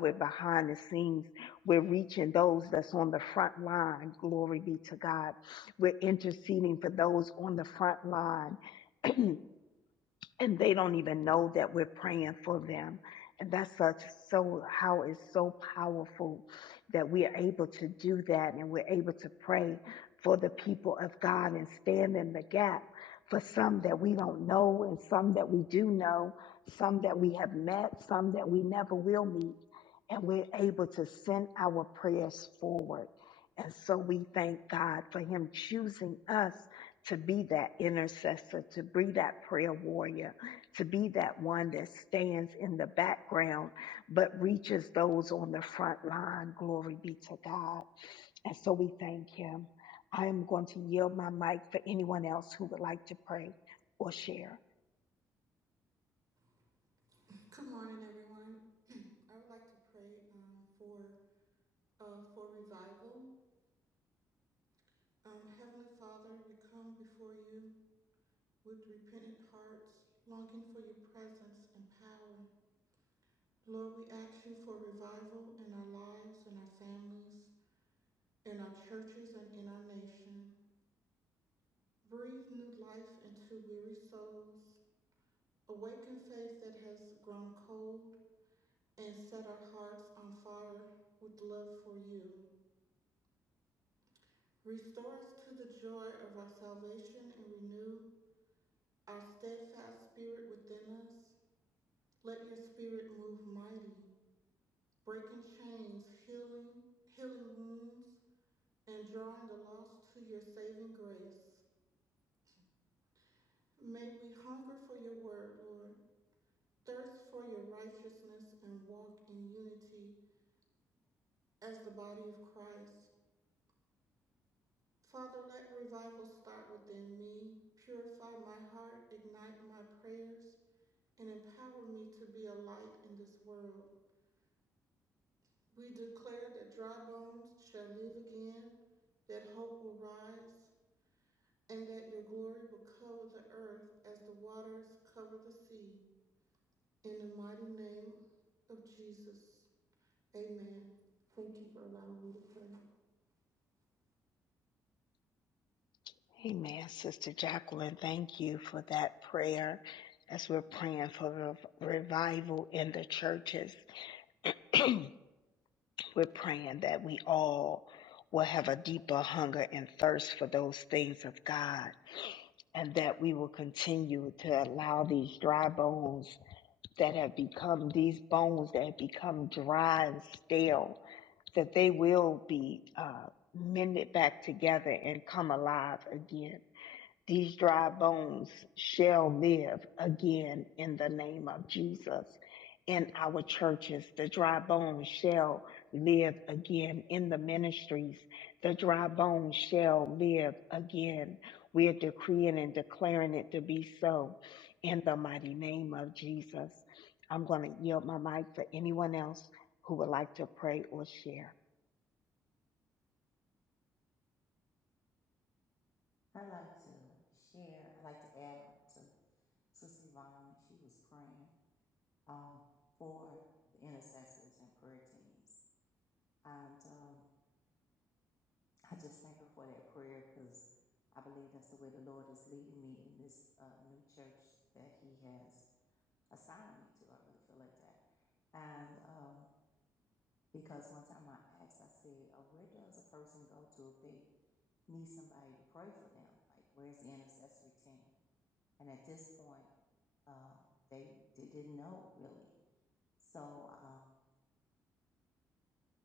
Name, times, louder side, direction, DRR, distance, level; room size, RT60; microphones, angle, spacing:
voice 1, 0.0-9.4 10.4-29.6 30.1-33.1 33.6-53.5 54.0-54.6 156.4-165.1 166.0-172.5 172.7-176.4 177.0-181.2 181.5-206.7 207.0-211.5, left 11 dB, 55° left, 21 dB, 0.4 m, -34 dB
voice 2, 57.1-58.6 58.9-61.1 62.0-63.3 65.2-67.7 68.6-72.5 73.6-77.5 78.4-80.5 82.0-84.8 85.7-88.1 89.0-90.9 91.2-92.4 94.2-94.4 94.6-98.0 99.1-101.3 102.2-104.1 105.1-106.8 107.1-108.2 108.9-111.6 112.5-112.6 113.2-113.5 113.8-116.0 116.9-120.1 121.6-123.1 125.0-130.5 131.2-133.9 135.7-138.8 139.3-140.7 141.7-146.0 147.0-148.2 148.7-149.7 150.0-150.9 151.3-152.8, right 3 dB, 40° right, 1 dB, 5.5 m, -51 dB
voice 3, 216.3-219.1 219.7-221.5 222.3-222.6 223.0-223.4 223.7-225.4 226.4-227.2 228.8-230.6 231.1-235.6 236.3-238.2 238.5-239.5 240.5-244.2 244.9-248.0 248.8-249.7 250.3-250.6 250.9-252.5 253.2-254.1, left 3 dB, 40° left, 1 dB, 2.3 m, -57 dB
25.5 x 12.5 x 3.7 m, 1.1 s
hypercardioid pair, 45°, 9 cm